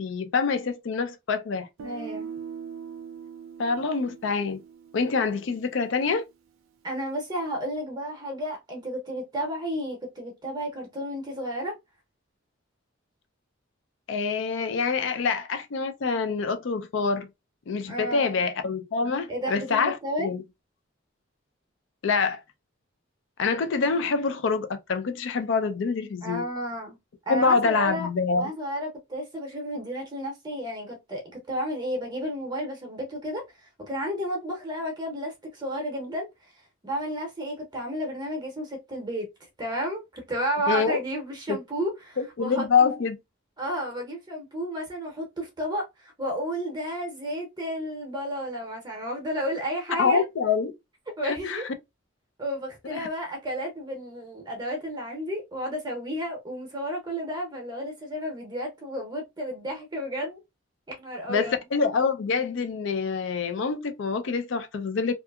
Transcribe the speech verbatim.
في فاهمة يا سيستم نفسه في وقت واحد. ايوه فالله المستعان. وانتي ما عندكيش ذكرى تانية؟ انا بس هقولك بقى حاجه، انت كنت بتتابعي كنت بتتابعي كرتون وانت صغيره؟ آه يعني لا اخلي مثلا القط والفار، مش اه. بتابع أوي فاهمة ايه ده، بس كنت عارفة بتتابعي؟ يعني. لا انا كنت دايما بحب الخروج اكتر، ما كنتش احب اقعد قدام التلفزيون. اه. انا بحب وانا اقعد العب. صغيره وانا صغيره كنت لسه بشوف فيديوهات لنفسي، يعني كنت كنت بعمل ايه، بجيب الموبايل بثبته كده، وكان عندي مطبخ لعبه كده بلاستيك صغير جدا، بعمل نفسي ايه، كنت عامله برنامج اسمه ست البيت، تمام، كنت بقى بقعد اجيب الشامبو ليه بقى واحطه. كده؟ اه، بجيب شامبو مثلا واحطه في طبق، واقول ده زيت البلالة مثلا، وافضل اقول اي حاجة. عسل. ماشي. وبخترع بقى اكلات بالادوات اللي عندي، واقعد اسويها ومصوره كل ده، فاللي هو لسه شايفه فيديوهات وبموت من الضحك بجد. يا نهار بس ابيض. حلو قوي بجد ان مامتك وباباكي لسه محتفظين لك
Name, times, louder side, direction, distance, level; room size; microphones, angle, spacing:
voice 1, 0.0-1.7 3.6-4.6 4.9-6.2 14.1-17.3 17.7-20.4 22.0-22.4 23.4-26.4 27.3-28.5 40.7-41.0 41.5-41.6 42.2-43.2 50.0-50.7 51.2-51.6 52.9-53.0 61.3-65.1, left 5 dB, 65° left, 0.4 m, -26 dB
voice 2, 1.8-2.3 6.8-11.7 17.9-18.3 19.3-20.3 26.2-27.0 27.3-36.5 36.8-42.9 43.6-50.2 51.2-51.6 52.4-60.4 60.9-61.6, equal, 20° right, 0.7 m, -32 dB
Guitar, 1.8-5.7, right 7 dB, 90° right, 0.4 m, -41 dB
2.7 x 2.4 x 2.3 m
head